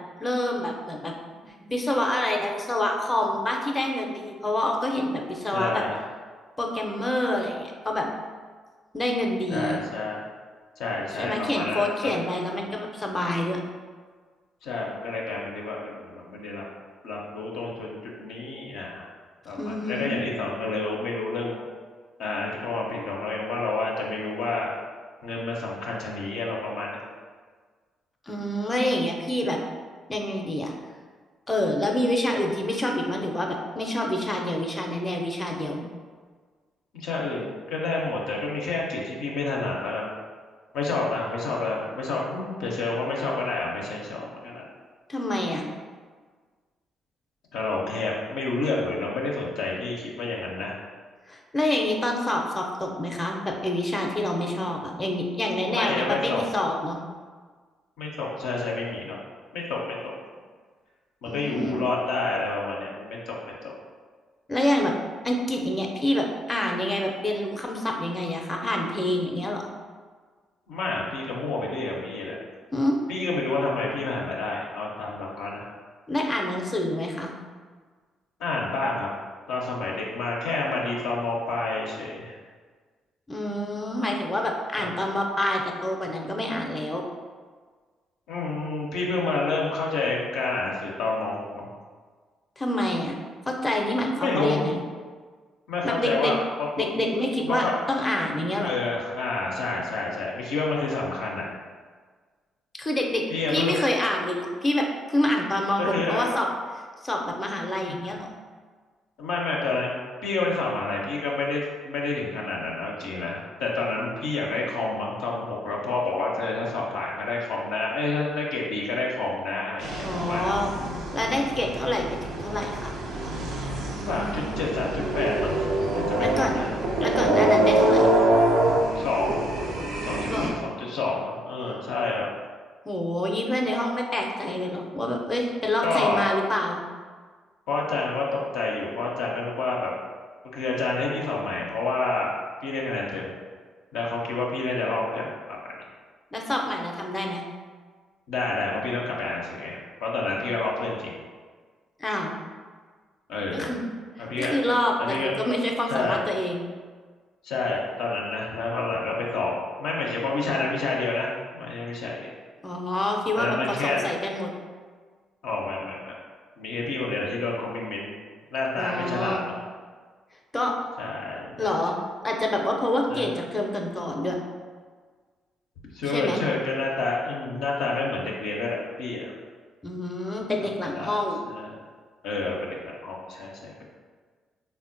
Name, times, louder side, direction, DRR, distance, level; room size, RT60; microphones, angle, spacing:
voice 1, 0.2-1.1 1.4-5.8 6.6-8.1 8.9-9.8 11.2-13.6 19.5-20.1 28.3-29.6 30.1-30.7 31.5-35.8 45.1-45.6 51.3-57.0 61.3-61.8 64.5-64.9 65.2-69.6 72.7-73.0 76.1-77.3 83.3-87.0 92.6-93.2 93.5-94.8 95.8-96.3 96.8-98.8 102.8-106.5 107.0-108.3 120.0-120.7 121.1-122.9 126.2-126.6 127.0-128.1 130.3-130.5 132.9-136.8 146.3-147.4 152.0-152.3 153.5-153.8 154.2-156.6 162.6-164.5 168.8-169.5 170.5-170.8 171.6-172.0 172.2-174.4 176.1-176.4 179.8-181.4, left 1 dB, 20° left, 1 dB, 0.5 m, -27 dB
voice 2, 5.5-6.0 9.5-10.2 10.8-12.1 14.6-16.6 17.0-19.1 19.4-21.7 22.2-24.7 25.2-27.0 36.9-40.1 40.7-44.6 47.5-50.8 54.4-54.5 55.6-56.4 58.0-59.2 59.5-60.0 61.2-63.6 70.7-72.4 73.1-75.7 78.4-79.1 79.5-82.4 84.8-84.9 88.3-91.7 94.2-94.6 95.7-96.9 97.4-98.1 98.6-101.5 103.3-103.7 105.8-106.3 107.9-108.0 109.2-109.9 110.2-120.5 124.0-125.7 125.9-126.7 128.9-129.4 130.0-132.3 135.8-136.4 137.7-138.3 138.5-139.9 140.4-142.3 142.6-143.3 143.9-145.9 148.3-151.1 153.3-153.7 154.2-154.6 155.0-155.3 155.9-156.2 157.4-159.5 159.8-162.3 163.4-164.1 165.4-166.1 166.6-168.1 168.5-169.6 171.0-171.7 173.1-173.3 175.9-179.3 180.9-181.1 181.5-181.8 182.2-183.8, left 3 dB, 80° left, -2 dB, 0.4 m, -29 dB
sound 1, 119.8-130.5, right 1 dB, 80° right, 0.4 m, -25 dB
3.4 x 2.1 x 2.5 m, 1.5 s
hypercardioid pair, 50°, 0 cm